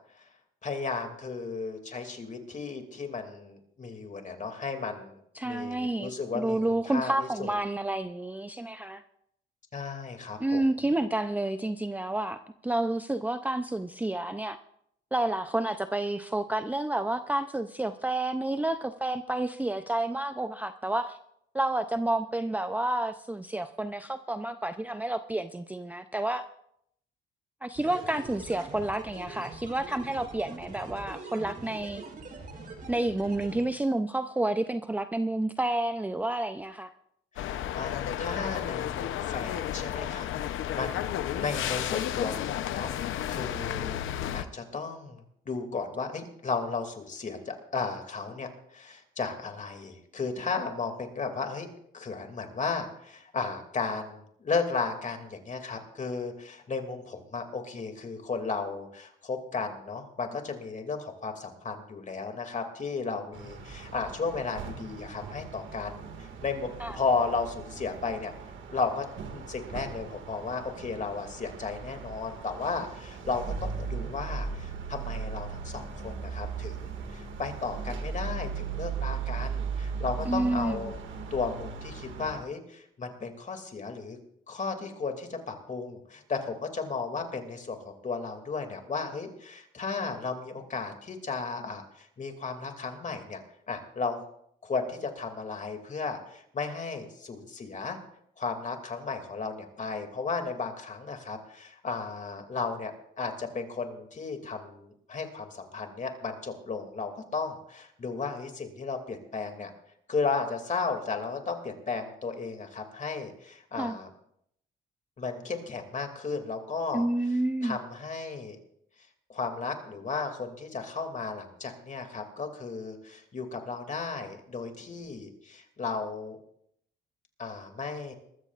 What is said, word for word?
พยายามคือใช้ชีวิตที่ ที่มันมีอยู่อะเนี่ยเนาะ ให้มันใช่ มี รู้สึกว่ารู รมีคูุ้ณคคุ่ณาทีค่าข่สุด องมัน อะไรอย่างงี้ ใช่ไหมคะ? ใช่ครับอืม ผม คิดเหมือนกันเลย จริง ๆ แล้วอะ เรารู้สึกว่าการสูญเสียเนี่ย หลาย ๆ คนอาจจะไปโฟกัสเรื่องแบบว่าการสูญเสียแฟน เฮ้ย เลิกกับแฟนไปเสียใจมาก อกหัก แต่ว่าเราอะจะมองเป็นแบบว่าสูญเสียคนในครอบครัวมากกว่า ที่ทำให้เราเปลี่ยนจริง ๆ นะ แต่ว่า อา คิดว่าการสูญเสียคนรัก อย่างเงี้ยค่ะ คิดว่าทำให้เราเปลี่ยนไหม? แบบว่าคนรักใน ในอีกมุมหนึ่งที่ไม่ใช่มุมครอบครัว ที่เป็นคนรักในมุมแฟน หรือว่าอะไรอย่างเงี้ยค่ะ อ่า ถ้าในมุมแฟนใช่ไหมครับ มัน ใน ในส่วนตัวผมเนาะ คืออาจจะต้องดูก่อนว่า เอ๊ะ เรา เราสูญเสียจาก อ่า เขาเนี่ยจากอะไร คือถ้ามองเป็นแบบว่า เฮ้ย เขือน เหมือนว่า อ่า การเลิกรากัน อย่างเงี้ยครับ คือในมุมผมอะ โอเค คือคนเราคบกันเนาะ มันก็จะมีในเรื่องของความสัมพันธ์อยู่แล้วนะครับ ที่เรามี อ่า ช่วงเวลาดี ๆ อะครับให้ต่อกัน ในมุม ค่พะ อเราสูญเสียไปเนี่ย เราก็ สิ่งแรกเลยผมมองว่า โอเค เราอะเสียใจแน่นอน แต่ว่าเราก็ต้องมาดูว่า ทำไมเราทั้ง สอง คนน่ะครับ ถึงไปต่อกันไม่ได้ ถึงเลิกรากัน เราก็อืต้องเอาม ตัวมุมที่คิดว่า เฮ้ย มันเป็นข้อเสีย หรือข้อที่ควรที่จะปรับปรุง แต่ผมก็จะมองว่า เป็นในส่วนของตัวเราด้วยเนี่ยว่า เฮ้ย ถ้าเรามีโอกาสที่จะ อ่า มีความรักครั้งใหม่เนี่ย อะ เราควรที่จะทำอะไร เพื่อไม่ให้สูญเสียความรักครั้งใหม่ของเราเนี่ยไป เพราะว่าในบางครั้งอะครับ อ่า เราเนี่ยอาจจะเป็นคนที่ทำให้ความสัมพันธ์เนี้ยมันจบลง เราก็ต้องดูว่า เฮ้ย สิ่งที่เราเปลี่ยนแปลงเนี่ย คือเราอาจจะเศร้า แต่เราก็ต้องเปลี่ยนแปลงตัวเองอะครับให้ อค่่า ะ มันเข้มแข็งมากขึ้น แล้วก็อืทม ำให้ความรัก หรือว่าคนที่จะเข้ามาหลังจากเนี้ยครับ ก็คืออยู่กับเราได้โดยที่เรา อ่า ไม่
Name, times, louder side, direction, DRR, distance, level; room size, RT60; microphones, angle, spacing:
voice 1, 0.6-5.2 5.4-6.6 6.9-7.5 9.7-10.9 37.4-41.0 41.4-51.7 51.9-68.3 68.7-69.1 69.3-81.0 81.3-84.2 84.5-93.4 93.7-94.2 94.6-98.0 98.4-102.9 103.2-109.7 110.1-114.1 115.2-117.1 117.6-118.6 119.3-126.4 127.4-128.1, left 4 dB, 40° left, 5 dB, 2.5 m, -34 dB
voice 2, 5.3-9.0 10.4-14.6 15.1-21.2 21.5-26.5 27.6-32.0 32.9-36.9 66.8-67.0 80.3-80.9 113.8-114.0 116.9-117.8, right 1 dB, 10° right, 9 dB, 0.5 m, -30 dB
sound 1, 27.7-33.6, right 3 dB, 45° right, 3.6 m, -43 dB
sound 2, 37.4-44.4, left 11 dB, 80° left, 0.8 m, -32 dB
sound 3, 63.3-82.4, right 5 dB, 75° right, 2.0 m, -38 dB
21.5 x 14.0 x 2.5 m, 0.71 s
cardioid pair, 90°, 20 cm